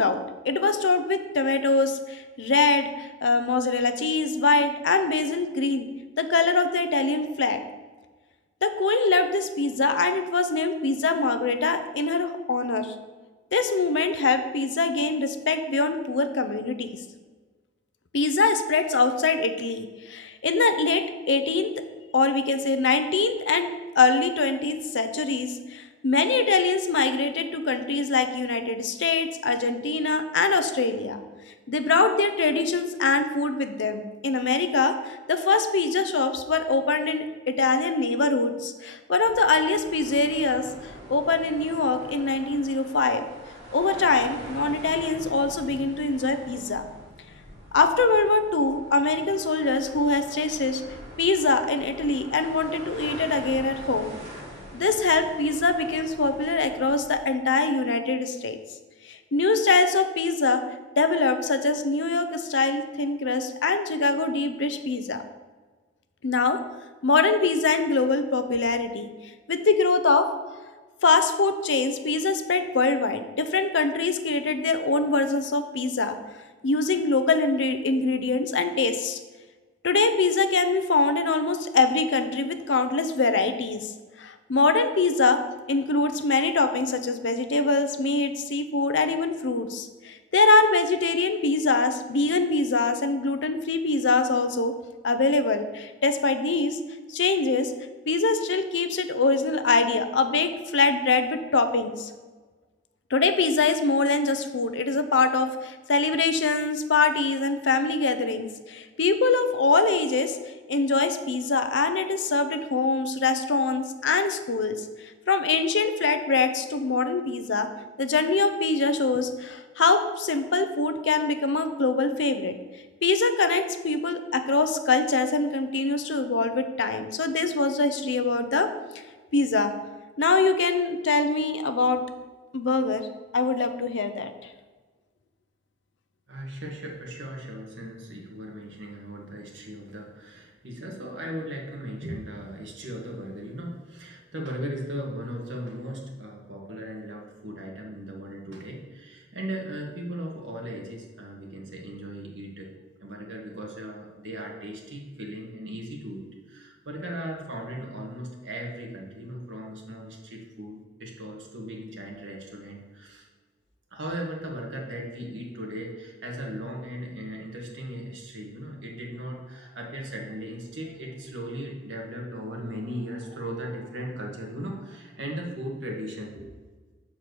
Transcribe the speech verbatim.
out. It was topped with tomatoes, red, uh, mozzarella cheese, white, and basil green, the color of the Italian flag. The queen loved this pizza and it was named Pizza Margherita in her honor. This movement helped pizza gain respect beyond poor communities. Pizza spreads outside Italy. In the late eighteenth or we can say nineteenth and early twentieth centuries, many Italians migrated to countries like United States, Argentina, and Australia. They brought their traditions and food with them. In America, the first pizza shops were opened in Italian neighborhoods. One of the earliest pizzerias opened in New York in nineteen oh five. Over time, non-Italians also began to enjoy pizza. After World War Two, American soldiers who had tasted pizza in Italy and wanted to eat it again at home. This helped pizza become popular across the entire United States. New styles of pizza developed such as New York style thin crust and Chicago deep dish pizza. Now, modern pizza in global popularity. With the growth of fast food chains, pizza spread worldwide. Different countries created their own versions of pizza using local ingre- ingredients and tastes. Today, pizza can be found in almost every country with countless varieties. Modern pizza includes many toppings such as vegetables, meat, seafood, and even fruits. There are vegetarian pizzas, vegan pizzas, and gluten-free pizzas also available. Despite these changes, pizza still keeps its original idea, a baked flat bread with toppings. Today, pizza is more than just food. It is a part of celebrations, parties, and family gatherings. People of all ages enjoy pizza and it is served in homes, restaurants, and schools. From ancient flatbreads to modern pizza, the journey of pizza shows how simple food can become a global favorite. Pizza connects people across cultures and continues to evolve with time. So, this was the history about the pizza. Now, you can tell me about burger. I would love to hear that. Uh, sure, sure, sure, sure. Since you were mentioning about the history of the pizza, so I would like to mention the history of the burger. You know, the burger is the one of the most uh, popular and loved food item in the world today, and uh, people of all ages, uh, we can say, enjoy eat a burger because uh, they are tasty, filling, and easy to eat. Burger are found in almost every country, you know, from small street food stalls to big giant restaurant. However, the burger that we eat today has a long and uh, interesting history. You know, it did not appear suddenly. Instead, it slowly developed over many years through the different culture, you know, and the food tradition.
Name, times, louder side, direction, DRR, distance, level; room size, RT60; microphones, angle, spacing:
voice 1, 0.0-5.9 6.2-7.6 8.6-12.9 13.5-16.9 18.1-21.7 22.1-23.7 24.0-31.2 31.7-43.2 43.7-46.8 47.7-50.8 51.2-54.1 54.7-58.6 59.0-60.6 61.0-65.2 66.2-66.6 67.0-69.1 69.5-70.3 71.0-76.2 76.6-79.2 79.8-83.9 84.2-85.4 85.7-94.7 95.0-96.8 97.1-97.7 98.1-102.1 103.1-110.4 110.7-114.8 115.3-117.7 118.0-122.5 123.0-128.7 129.3-129.7 130.2-132.0 132.5-133.1 133.3-134.5, left 3 dB, 75° left, 9 dB, 0.6 m, -23 dB
sound 1, 39.2-57.2, equal, 40° right, 2.3 m, -44 dB
voice 2, 136.3-152.7 153.0-163.3 163.9-176.5, equal, 85° right, 0 dB, 1.6 m, -37 dB
6.8 x 4.5 x 6.1 m, 1.3 s
head